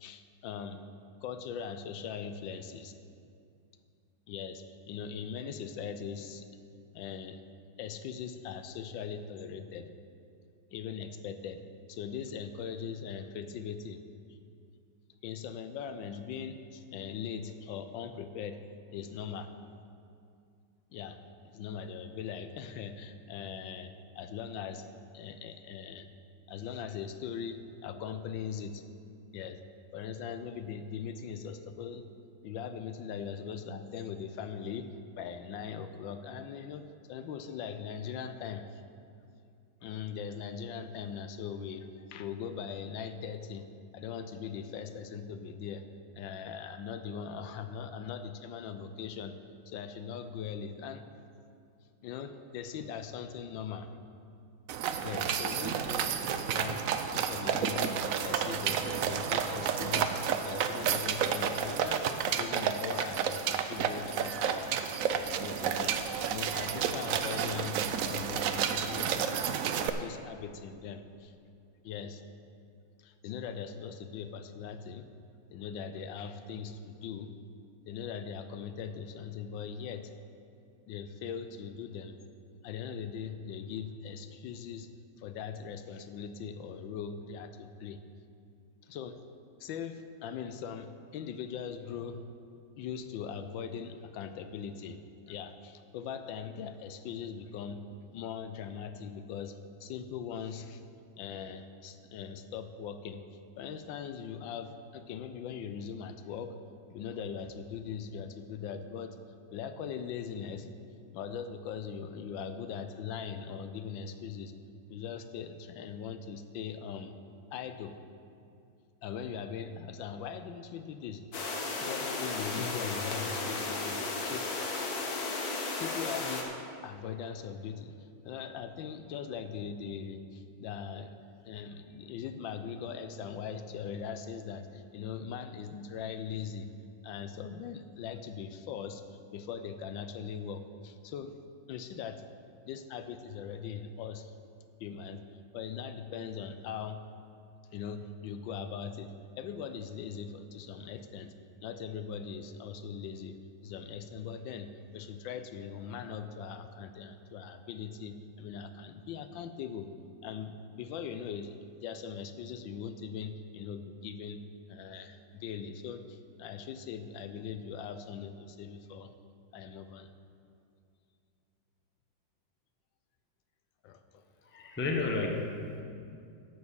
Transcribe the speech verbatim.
um, cultural and social influences. Yes, you know, in many societies, uh, excuses are socially tolerated, even expected. So this encourages uh, creativity. In some environments, being uh, late or unprepared is normal. Yeah, it's normal. They will be like, uh, as long as uh, uh, uh, as long as a story accompanies it. Yes. For instance, maybe the, the meeting is just supposed you have a meeting that you are supposed to attend with the family by nine o'clock, and you know some people will say like Nigerian time. Mm, there's Nigerian time now, so we will go by nine thirty. I don't want to be the first person to be there. Uh, I'm not the one. I'm not. I'm not the chairman of occasion, so I should not go early. And you know they see it as something normal. Yes. So people like most of the time, I see they they take excuses. They are feeling very very bad, using the whole as an excuse to yes, because you know as people are already having um, this habit in them. Yes, they know that they're supposed to do a particular thing. They know that they have things to do. They know that they are committed to something, but yet they fail to do them. At the end of the day, they give excuses for that responsibility or role they are to play. So, save, I mean, some individuals grow used to avoiding accountability. Yeah, over time, their excuses become more dramatic because simple ones uh, s- uh, stop working. For instance, you have, okay, maybe when you resume at work, you know that you have to do this, you have to do that, but will I call it laziness or just because you, you are good at lying or giving excuses, you just stay, try and want to stay um, idle and when you are being asked, "Ah, why didn't we do this?" Just feel you know that you have excuses to do. So people have this avoidance of duty. Uh, I think just like the the the um, is it McGregor X and Y theory that says that you know man is dry lazy and some men like to be forced before they can actually work. So you see that this habit is already in us humans, but it now depends on how you know you go about it. Everybody is lazy for, to some extent. Not everybody is also lazy to some extent, but then we should try to you know man up to our account uh, to our ability. I mean, account be accountable, and before you know it, there are some excuses you won't even you know be given uh, daily. So I should say I believe you have something to say before I move on. So you know, like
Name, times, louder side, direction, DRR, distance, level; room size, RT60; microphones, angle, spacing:
voice 1, 0.0-0.8 1.2-2.9 4.3-6.5 6.9-7.4 7.8-9.9 10.7-11.6 11.9-14.0 15.2-18.6 18.9-19.5 20.9-21.2 21.5-24.9 25.1-26.1 26.5-28.8 29.3-29.6 29.9-32.0 32.4-34.9 35.2-38.8 39.8-43.7 43.9-45.8 46.1-49.4 49.7-51.1 52.0-53.9 55.0-60.2 60.4-62.1 62.4-64.7 65.1-71.3 71.8-72.2 73.0-75.1 75.5-77.4 77.9-80.1 80.9-82.2 82.6-84.9 85.2-88.0 88.8-89.2 89.6-92.2 92.8-95.0 95.3-97.9 98.1-100.8 101.2-103.2 103.6-106.5 106.9-109.2 109.5-110.7 111.1-114.5 114.9-117.1 117.5-118.0 119.0-121.2 121.8-124.5 125.8-126.5 126.8-131.1 131.4-136.7 137.0-139.0 139.3-141.3 141.7-142.2 142.6-144.3 144.8-145.2 145.5-147.1 147.7-151.3 151.6-159.9 160.2-164.4 164.7-169.1 169.5-170.1 173.8-174.2, left 7 dB, 80° left, 10 dB, 1.4 m, -40 dB
Horse and Carriage, 54.7-69.9, right 7 dB, 75° right, 0.7 m, -31 dB
sound 1, 121.3-126.4, left 3 dB, 55° left, 1.6 m, -34 dB
voice 2, 174.4-175.8, left 3 dB, 10° left, 1 dB, 0.5 m, -32 dB
11.0 x 6.3 x 7.1 m, 2.5 s
omnidirectional pair, 2.1 m